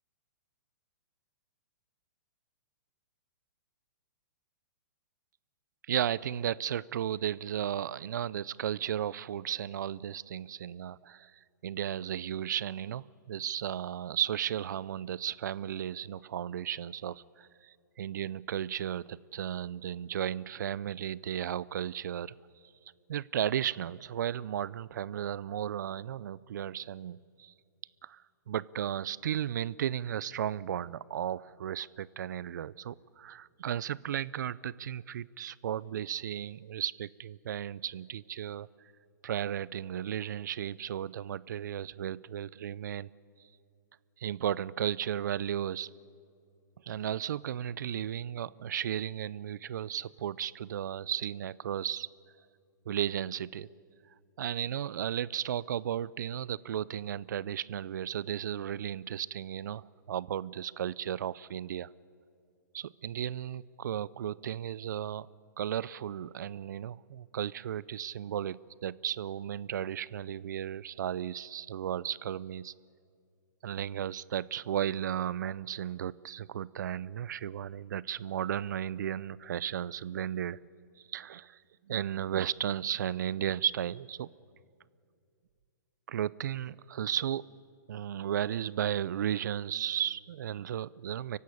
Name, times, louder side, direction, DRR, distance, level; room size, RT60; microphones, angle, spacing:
voice 1, 5.9-22.3 23.1-27.5 28.0-38.7 39.2-43.1 44.2-45.9 46.8-52.1 52.9-53.7 54.4-61.9 62.7-65.3 65.6-72.7 73.6-80.6 81.0-81.6 81.9-84.3 86.1-87.4 87.9-91.4, right 10 dB, 70° right, 22 dB, 0.5 m, -34 dB
24.5 x 15.5 x 9.7 m, 2.3 s
hypercardioid pair, 130°, 10 cm